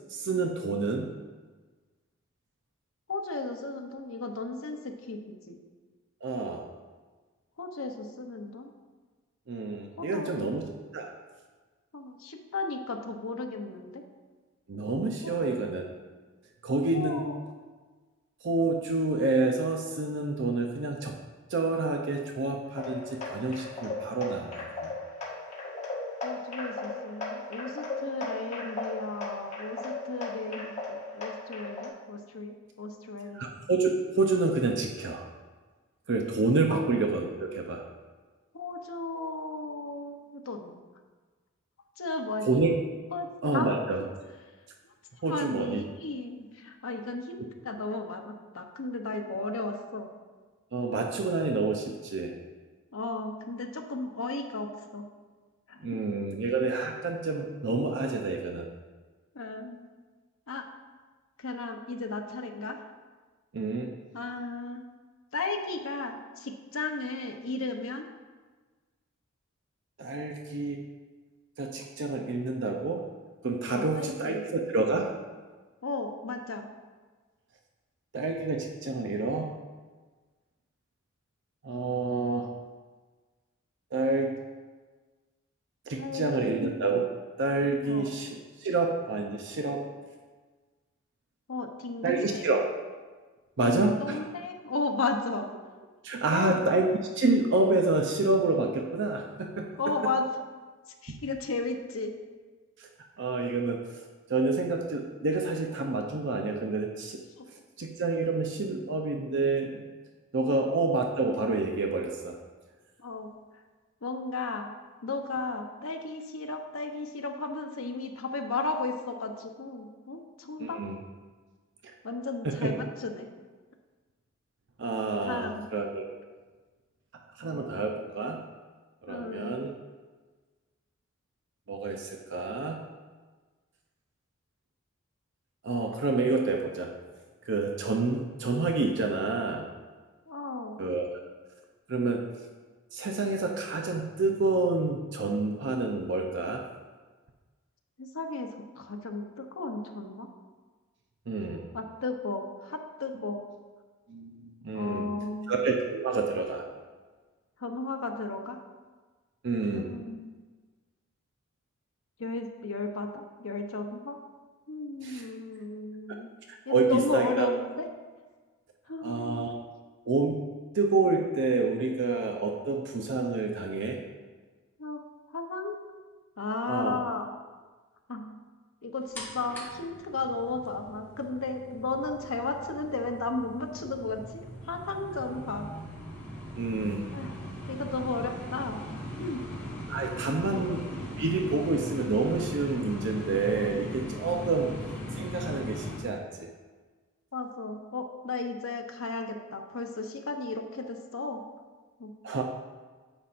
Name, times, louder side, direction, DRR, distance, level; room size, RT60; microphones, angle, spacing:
voice 1, 0.1-1.1 6.2-6.7 9.5-10.6 10.9-11.1 14.7-15.8 16.6-17.2 18.4-21.1 21.5-24.9 33.3-35.2 36.1-37.8 42.4-42.7 43.4-44.0 45.2-45.8 49.3-49.5 50.7-52.3 55.8-58.7 63.5-63.9 70.0-70.8 71.6-73.0 73.4-75.1 78.1-79.5 81.6-82.6 83.9-84.3 85.9-87.1 87.4-89.8 92.0-92.6 93.6-94.2 96.0-96.9 97.1-100.1 101.1-101.2 102.8-102.9 103.2-104.0 104.3-107.2 107.8-109.8 110.3-112.4 120.6-120.9 122.4-122.7 124.8-126.0 127.4-128.4 129.0-129.7 131.7-132.8 135.6-136.9 137.5-139.6 140.8-141.1 141.9-142.2 142.9-146.6 151.3-151.6 154.1-156.7 159.4-159.9 165.0-165.3 166.5-167.5 169.0-169.5 170.1-170.4 170.7-174.0 176.7-177.0 186.5-187.0 189.9-194.7 195.1-196.5 202.2-202.4, right 3 dB, 60° right, 3 dB, 0.6 m, -28 dB
voice 2, 3.1-5.2 5.5-5.6 7.6-8.7 10.0-10.6 11.9-14.0 15.2-15.6 16.9-17.4 26.2-33.5 36.7-36.8 38.5-40.8 42.0-42.6 43.1-43.3 43.5-43.7 45.3-50.1 52.9-55.0 55.7-56.0 59.3-59.8 60.5-60.6 61.4-62.8 64.1-64.8 65.3-68.0 73.6-74.4 75.8-76.7 85.9-86.5 87.8-88.1 91.5-92.5 93.7-95.4 96.3-96.6 99.8-100.2 101.0-102.1 107.4-107.5 110.5-110.7 113.0-113.4 114.0-114.7 115.0-120.8 122.0-123.3 125.3-125.7 129.1-129.6 140.3-140.8 148.0-150.3 151.7-153.4 154.7-155.5 157.6-158.6 159.7-160.3 162.2-164.2 164.7-166.3 166.7-167.9 168.9-169.5 174.8-175.0 175.3-175.8 176.4-177.3 178.1-178.3 178.8-185.7 187.1-187.4 187.7-188.8 189.2-189.4 190.5-190.6 197.3-201.4 202.0-202.1, left 3 dB, 85° left, 5 dB, 0.8 m, -34 dB
sound 1, 22.8-31.9, left 3 dB, 35° left, 1.6 m, -37 dB
sound 2, 179.2-196.0, left 1 dB, 10° left, 1.5 m, -40 dB
9.6 x 7.1 x 2.5 m, 1.3 s
head